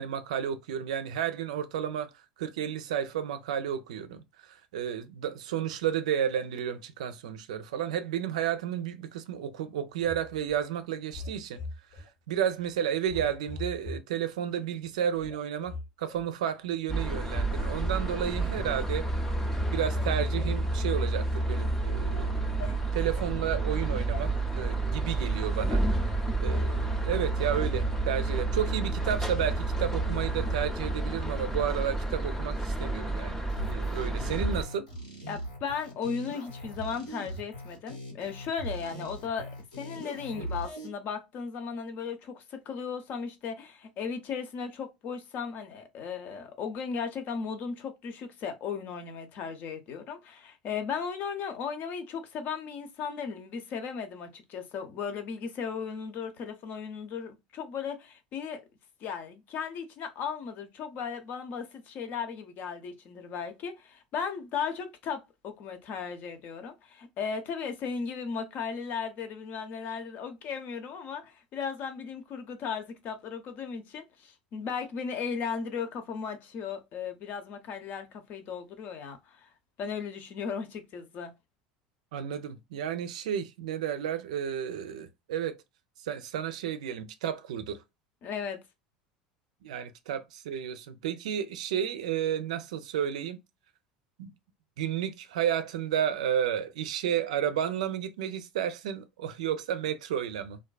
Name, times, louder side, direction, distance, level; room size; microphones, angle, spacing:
voice 1, 0.0-2.1 2.4-11.6 12.3-19.1 19.7-22.4 22.9-24.3 24.5-25.8 26.4-33.4 33.7-34.9 40.4-40.5 82.1-85.6 86.0-87.8 89.6-93.4 94.2-94.3 94.8-100.6, right 9 dB, 75° right, 0.4 m, -32 dB
sound 1, 10.0-10.7 11.1-12.1 12.5-12.7 13.1-14.0 14.6-14.7 15.1-16.3 16.9-17.0 17.3-17.7 18.0-18.7 19.1-19.4 19.6-21.4 21.8-23.3 24.1-24.3, left 3 dB, 65° left, 1.1 m, -43 dB
sound 2, 16.9-34.7, right 2 dB, 10° left, 0.6 m, -30 dB
sound 3, 33.5-40.9, right 1 dB, 90° left, 1.4 m, -40 dB
voice 2, 35.3-58.6 59.0-79.5 79.8-81.3 88.2-88.6, left 6 dB, 50° left, 0.7 m, -36 dB
2.5 x 2.2 x 2.2 m
hypercardioid pair, 75°, 4 cm